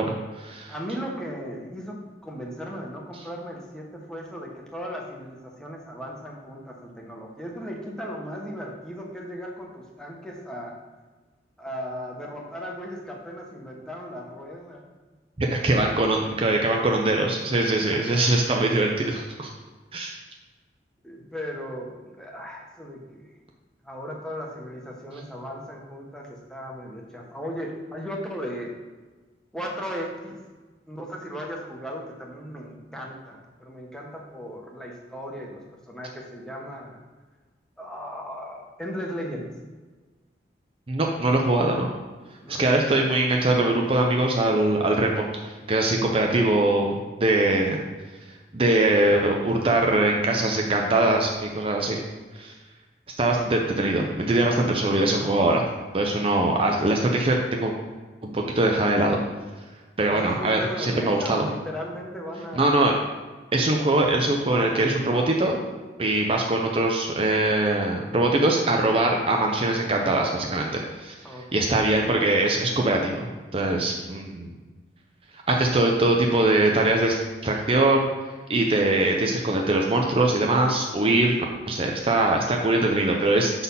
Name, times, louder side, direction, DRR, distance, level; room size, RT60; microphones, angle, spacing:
voice 1, 0.0-0.7 15.4-19.5 19.9-20.2 40.9-41.9 42.5-47.8 48.5-52.0 52.3-52.5 53.2-55.7 55.9-57.7 58.2-59.2 60.0-61.5 62.5-62.9 63.5-65.6 66.0-71.1 71.5-74.5 75.5-78.1 78.5-81.4 81.7-83.5, right 2 dB, 30° right, 1 dB, 0.6 m, -22 dB
voice 2, 0.7-10.7 11.6-14.9 17.8-18.4 21.0-23.3 23.8-28.7 29.5-30.4 30.9-37.0 37.8-39.6 42.4-42.7 60.1-62.8 71.2-71.6, equal, 5° left, -1 dB, 1.1 m, -36 dB
6.9 x 4.1 x 5.5 m, 1.3 s
head